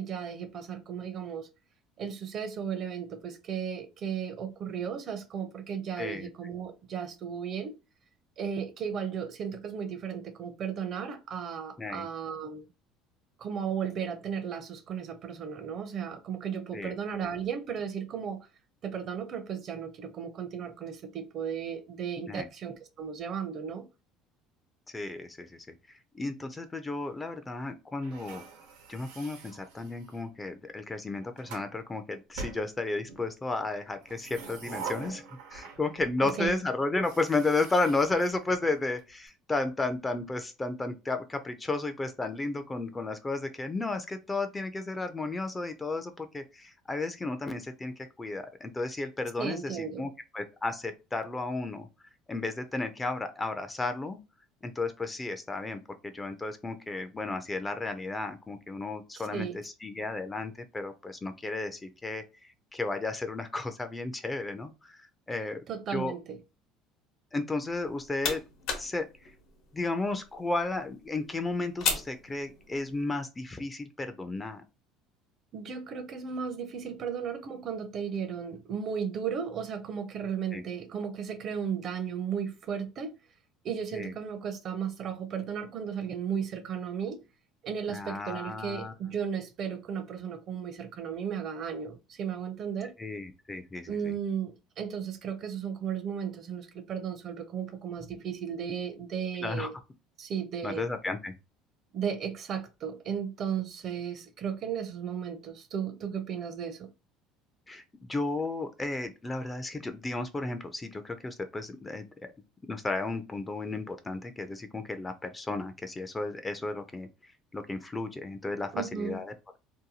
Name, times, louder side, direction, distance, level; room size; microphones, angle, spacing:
voice 1, 0.0-1.5 2.0-7.7 8.4-12.7 13.4-18.5 18.8-23.8 36.2-36.6 49.4-50.1 59.3-59.6 65.7-66.4 75.5-83.2 83.6-87.2 87.6-92.9 93.9-99.7 100.2-100.8 101.9-106.9 118.7-119.2, right 7 dB, 45° right, 0.5 m, -35 dB
voice 2, 6.0-6.3 11.8-12.1 16.7-16.9 22.2-22.5 24.9-25.5 26.1-28.4 28.9-35.2 35.5-51.9 52.3-54.2 54.6-66.1 67.3-68.4 68.8-69.1 69.7-74.6 80.5-80.6 83.9-84.1 87.9-88.9 93.0-94.1 99.4-99.7 100.6-101.3 107.7-107.8 108.1-112.0 112.7-117.1 117.5-119.6, left 3 dB, 15° left, 0.3 m, -33 dB
Sci-Fi Doors-Airlock Sound Effect, 28.0-30.3 31.0-31.7 32.3-33.3 34.0-36.1 36.4-36.5 36.9-39.0, right 5 dB, 90° right, 0.7 m, -44 dB
sound 1, 67.7-73.0, left 5 dB, 70° left, 0.9 m, -37 dB
2.7 x 2.2 x 2.7 m
cardioid pair, 125°, 0 cm